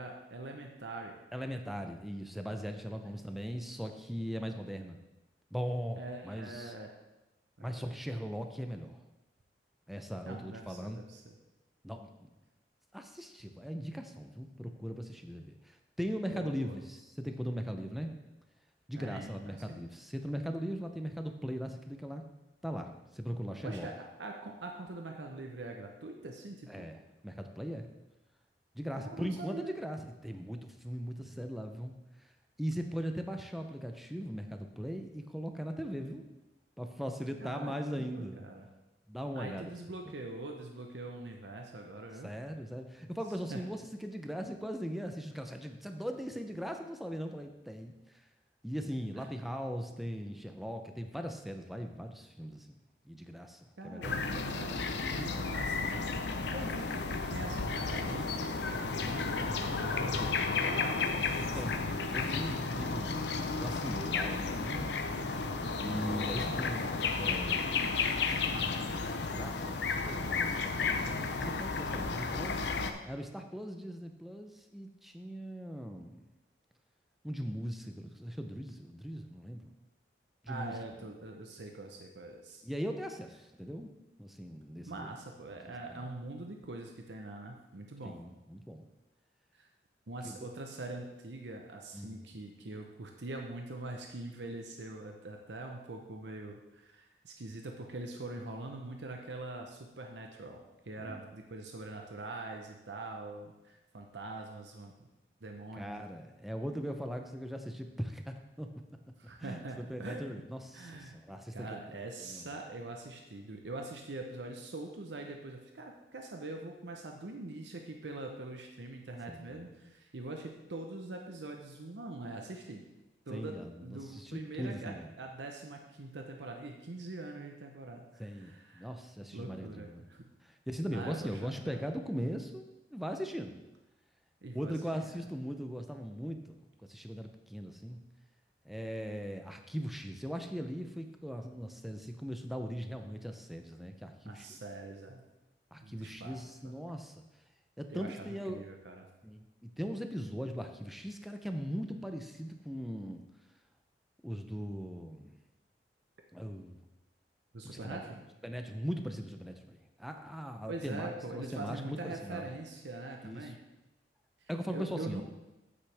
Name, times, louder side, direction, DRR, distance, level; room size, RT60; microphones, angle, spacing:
voice 1, 0.0-1.2 6.0-7.0 7.6-8.0 10.3-11.3 16.3-16.8 19.0-19.8 23.6-26.9 29.0-29.8 37.4-38.7 39.3-42.3 43.5-43.6 49.2-49.3 53.8-54.8 55.2-61.6 80.5-82.6 84.9-88.2 89.5-89.7 90.1-104.9 105.4-106.0 109.2-110.3 110.7-111.2 111.5-122.8 123.3-128.9 129.3-130.3 130.9-131.9 134.4-134.7 135.0-135.1 144.2-145.2 145.8-146.4 146.6-146.7 147.9-149.1 157.5-158.2 160.7-163.6 164.4-165.2, right 2 dB, 85° right, 2 dB, 0.8 m, -43 dB
voice 2, 1.3-5.0 5.5-6.7 7.6-9.0 9.9-11.0 11.8-12.1 12.9-18.1 18.9-22.2 22.6-23.9 26.7-27.0 27.2-27.9 28.7-31.9 32.6-36.2 36.8-38.4 39.1-39.7 42.2-48.2 48.6-52.8 53.1-54.2 56.4-56.7 61.5-63.3 63.6-64.9 65.8-67.8 68.3-72.8 73.1-76.2 77.2-79.6 80.4-80.7 82.6-83.9 84.2-85.1 85.5-86.1 88.0-88.8 90.2-90.5 91.9-92.2 101.0-101.3 105.8-108.7 109.4-111.8 112.2-112.5 119.3-119.7 123.3-125.1 128.2-130.0 130.4-133.6 134.5-136.6 136.9-138.0 138.6-144.6 145.7-147.2 147.8-148.6 149.2-153.2 154.2-155.3 156.3-156.8 157.6-158.0 158.4-162.4 163.2-163.5 164.5-165.2, equal, ahead, 4 dB, 0.6 m, -39 dB
sound 1, 54.0-72.9, left 4 dB, 75° left, 0.7 m, -33 dB
8.8 x 8.2 x 3.4 m, 0.99 s
head